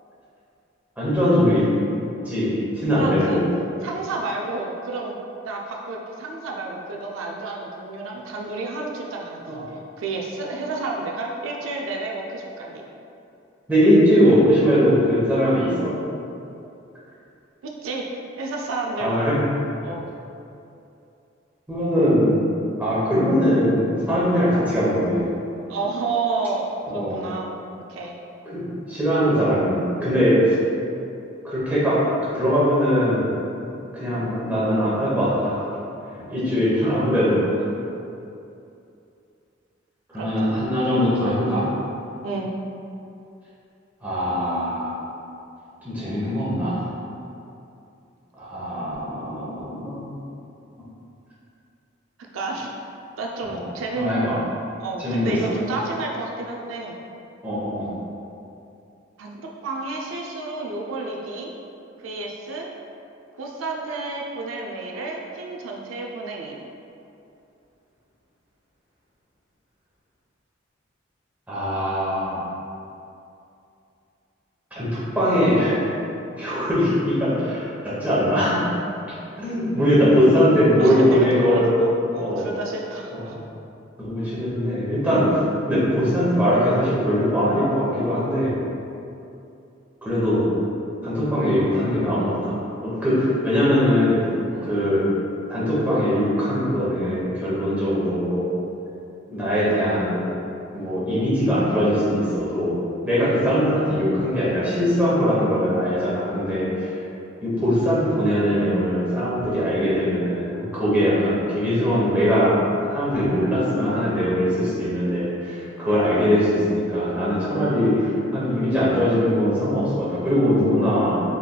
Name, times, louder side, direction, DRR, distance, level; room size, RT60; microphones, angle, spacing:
voice 1, 1.0-1.6 2.2-3.4 9.5-9.6 13.7-16.0 19.0-19.4 21.7-22.4 22.8-25.2 26.9-27.2 28.4-30.5 31.4-33.2 33.9-35.7 36.3-37.7 40.1-41.7 44.0-45.0 45.8-46.9 48.4-50.2 53.4-53.6 54.0-54.4 55.0-55.4 57.4-57.9 71.5-72.4 74.7-75.9 76.4-78.7 79.4-81.7 82.1-82.4 83.1-83.3 84.0-85.4 85.7-88.6 90.0-90.5 91.0-94.2 94.6-95.1 95.5-98.5 99.3-100.3 100.7-102.8 103.0-106.9 107.4-121.2, equal, 10° right, -10 dB, 0.9 m, -21 dB
voice 2, 2.9-3.4 3.8-5.1 5.4-12.8 17.6-18.1 18.4-19.4 19.8-20.1 25.7-27.6 27.9-28.2 36.2-36.5 40.2-40.5 42.2-42.5 52.3-52.7 53.2-54.3 54.8-57.0 59.2-61.5 62.0-62.7 63.4-66.6 80.8-83.4 94.5-94.8 103.3-103.4, right 3 dB, 80° right, 0 dB, 0.4 m, -30 dB
3.7 x 3.3 x 2.2 m, 2.7 s
head